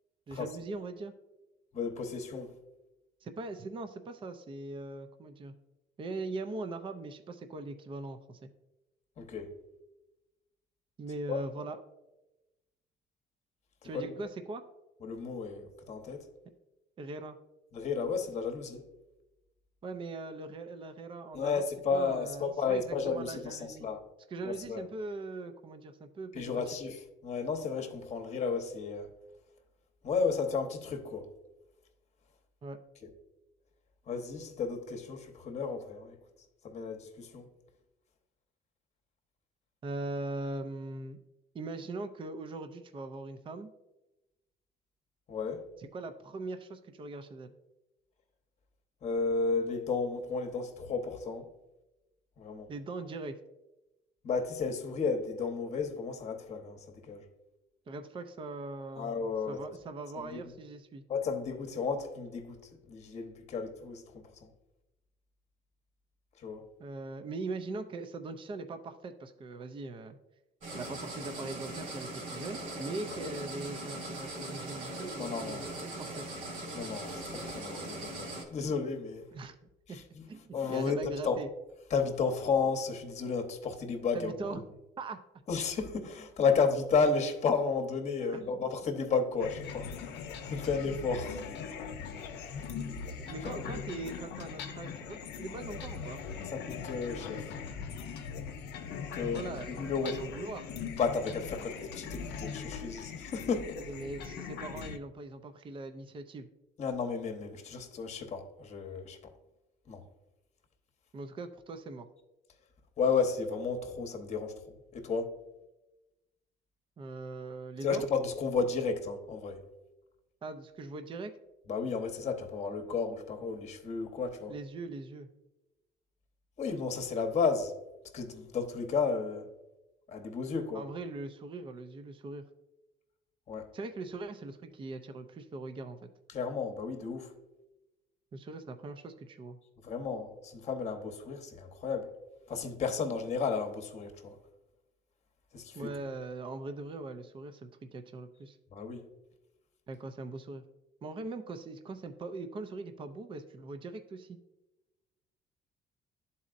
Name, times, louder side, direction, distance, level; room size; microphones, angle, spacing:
voice 1, 0.3-1.1 3.2-5.5 6.0-8.5 11.0-11.8 13.8-14.6 17.0-17.4 19.8-21.6 21.9-23.9 24.3-26.6 32.6-32.8 39.8-41.2 41.5-43.7 45.8-47.5 52.7-53.4 57.9-59.1 59.5-61.0 66.8-70.2 70.7-76.2 79.3-80.0 80.3-81.5 84.1-84.6 85.0-85.2 88.2-88.6 93.2-96.2 99.2-99.7 100.0-100.7 103.9-106.5 111.1-112.1 117.0-118.1 120.4-121.3 124.5-125.3 130.7-132.4 133.7-136.1 138.3-139.6 145.7-148.6 149.9-150.6 151.0-154.4, right 3 dB, 30° right, 0.5 m, -41 dB
voice 2, 1.7-2.5 9.2-9.5 11.3-11.4 13.9-14.1 15.0-16.3 17.7-18.8 21.3-24.0 24.4-24.8 26.3-29.1 30.0-31.3 33.0-33.1 34.1-36.1 36.6-37.5 45.3-45.6 49.0-51.5 52.4-52.7 54.2-57.2 59.0-59.6 60.1-60.4 61.1-62.6 62.9-64.0 64.4-64.5 66.4-66.6 75.2-75.7 76.7-79.2 79.9-80.2 80.5-81.4 81.9-84.5 85.5-90.2 90.4-91.5 92.4-92.6 93.4-93.6 96.5-97.5 99.1-100.2 101.0-103.8 106.8-109.2 109.9-110.0 113.0-114.5 114.9-115.3 117.8-119.6 121.7-124.5 126.6-127.7 128.1-129.5 130.1-130.8 133.5-133.7 136.3-137.3 139.8-142.1 142.5-144.3 145.5-145.9 148.7-149.1, left 5 dB, 40° left, 0.9 m, -33 dB
sound 1, 70.6-78.4, right 1 dB, 55° right, 1.6 m, -40 dB
sound 2, 89.4-105.0, left 6 dB, 80° left, 0.6 m, -41 dB
11.0 x 4.1 x 2.5 m
cardioid pair, 110°, 17 cm